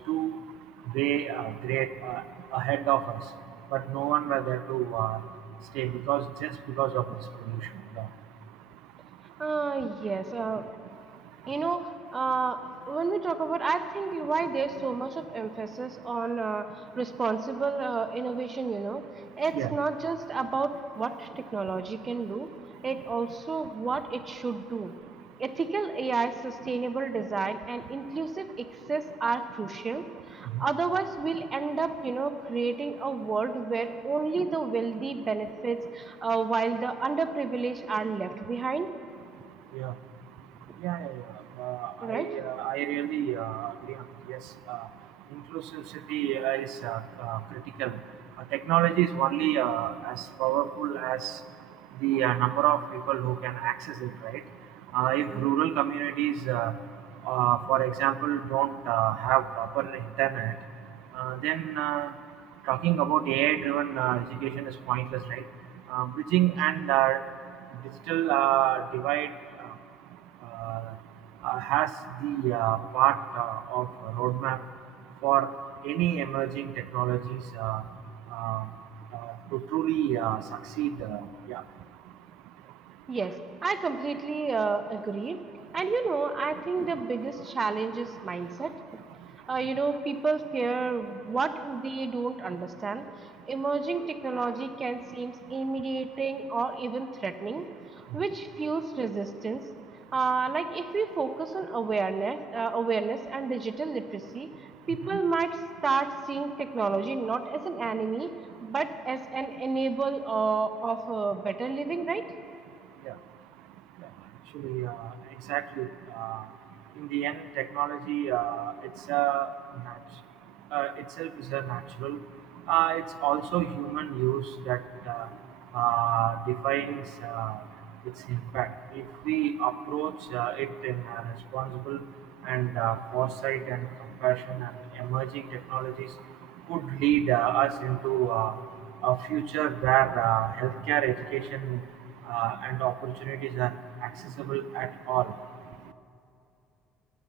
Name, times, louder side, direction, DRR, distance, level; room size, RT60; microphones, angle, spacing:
voice 1, 0.9-2.2 2.5-3.2 3.7-5.2 5.8-7.0 7.5-7.6 8.0-8.1 19.5-19.7 30.5-30.6 39.7-39.9 40.8-41.2 41.6-44.0 44.3-44.4 44.7-44.9 45.5-45.8 46.1-47.4 47.8-48.0 48.5-51.3 52.0-53.8 54.0-54.3 54.9-56.7 57.3-60.5 61.1-62.1 62.7-65.4 65.9-67.2 68.1-69.3 70.5-70.9 71.4-71.9 72.2-74.6 75.2-75.5 75.8-77.8 78.3-78.6 79.2-80.4 80.8-81.2 81.5-81.6 113.1-113.2 114.6-115.1 115.5-115.9 116.1-116.4 117.0-118.7 119.1-119.5 120.7-120.9 121.2-122.2 122.7-124.8 125.1-125.3 125.7-127.6 128.3-128.7 128.9-132.0 132.4-133.8 134.2-134.7 135.0-135.4 135.7-136.1 136.7-138.5 139.0-141.8 142.3-143.7 144.0-144.1 144.4-145.3, right 14 dB, 90° right, 15 dB, 0.3 m, -28 dB
voice 2, 9.4-10.7 11.5-11.8 12.1-12.6 12.9-16.7 17.0-19.0 19.4-22.5 22.8-24.9 25.4-28.5 28.9-30.0 30.3-38.9 42.0-42.3 55.3-55.5 83.1-85.4 85.7-88.7 89.5-93.1 93.5-97.6 98.1-99.6 100.1-104.5 104.9-105.5 105.8-108.3 108.6-112.2, right 4 dB, 25° right, 9 dB, 0.5 m, -30 dB
9.1 x 7.0 x 6.5 m, 2.6 s
cardioid pair, 145°, 0 cm